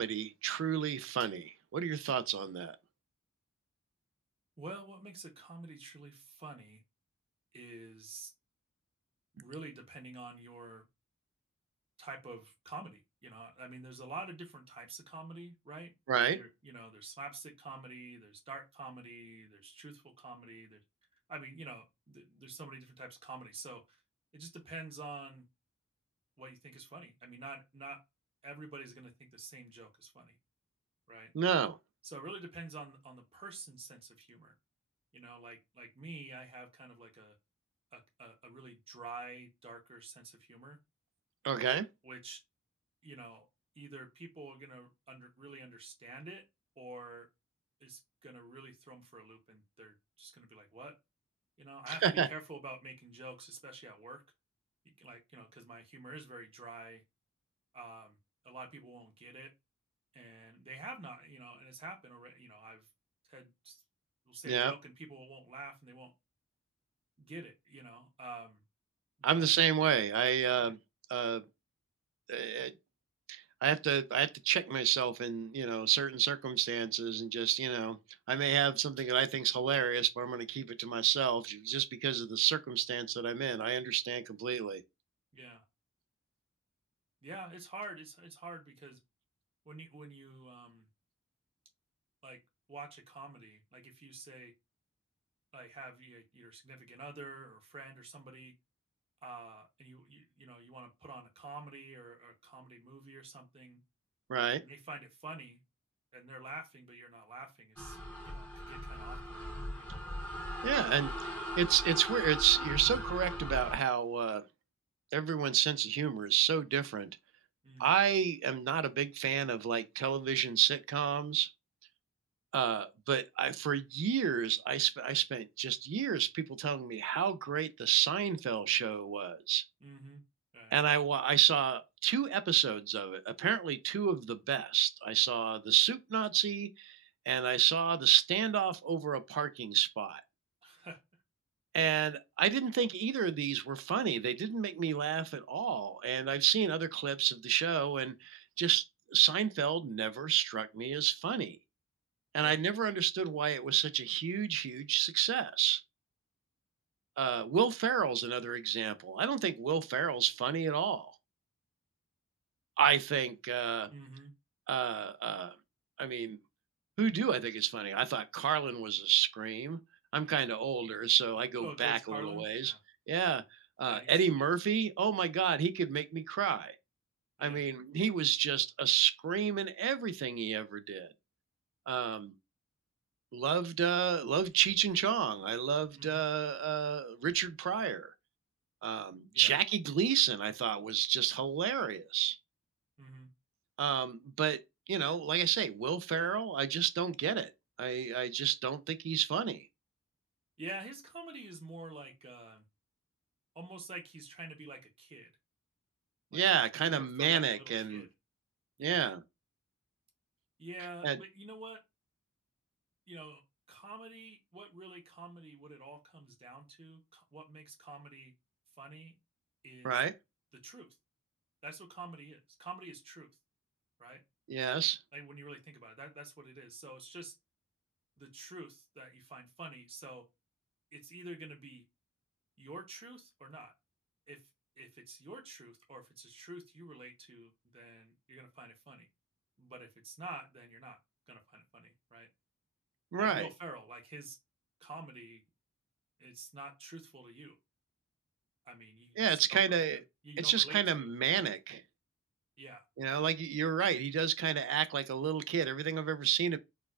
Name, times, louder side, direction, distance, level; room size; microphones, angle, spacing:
voice 1, 0.0-2.8 16.1-16.4 31.3-31.8 41.4-41.9 52.0-52.3 64.5-64.7 69.2-70.8 71.1-71.4 72.3-72.7 73.3-78.0 78.3-84.8 104.3-104.6 110.6-114.4 115.1-117.1 117.8-121.5 122.5-129.6 130.7-137.0 137.3-140.2 141.7-148.8 149.1-151.6 152.3-155.8 157.2-161.1 162.8-163.9 164.7-165.6 166.0-166.4 167.0-169.8 170.1-172.7 173.1-173.4 173.8-176.8 177.4-181.1 181.9-182.3 183.3-188.1 188.8-192.4 193.8-194.6 194.9-197.5 197.8-199.7 206.3-208.0 208.8-209.2 211.0-211.2 219.8-220.1 224.5-225.0 243.1-243.5 249.2-250.0 250.4-251.8 253.0-256.6, right 9 dB, 65° right, 0.3 m, -30 dB
voice 2, 4.6-6.8 7.5-8.3 9.3-10.9 12.0-15.9 16.2-20.8 21.3-24.0 24.3-25.4 26.4-28.0 28.4-30.4 31.1-31.3 32.0-34.5 35.1-37.3 37.9-40.8 42.0-42.4 43.0-43.5 43.8-46.4 46.8-47.3 47.8-50.9 51.6-54.2 55.0-57.0 57.7-58.2 58.4-59.5 60.1-62.9 63.3-63.8 64.3-66.1 67.2-68.6 69.2-69.5 70.6-70.7 85.3-85.6 87.2-89.0 89.7-90.9 92.2-92.4 92.7-94.5 95.5-98.5 99.2-103.8 104.6-105.6 106.1-109.5 109.8-110.0 117.6-118.0 129.8-130.2 130.5-130.7 140.6-141.0 152.4-152.5 163.9-164.3 171.4-172.8 173.9-174.4 177.4-177.6 186.0-186.2 189.3-189.6 193.0-193.3 200.6-202.7 203.5-205.3 206.3-206.5 206.8-208.1 208.8-209.1 210.6-211.8 213.1-213.4 213.7-218.3 218.8-219.1 219.6-220.0 220.6-220.9 221.6-223.3 224.0-224.2 225.1-227.3 228.2-230.2 230.9-231.8 232.6-233.7 234.3-234.4 234.8-239.1 239.6-241.0 241.3-242.3 243.2-244.4 244.8-245.4 246.2-247.6 248.7-249.8 250.2-251.1 251.4-251.5 252.6-252.8 253.2-253.3, right 3 dB, 30° right, 0.7 m, -48 dB
sound 1, 107.8-113.7, equal, 10° left, 0.7 m, -40 dB
4.4 x 2.2 x 2.3 m
head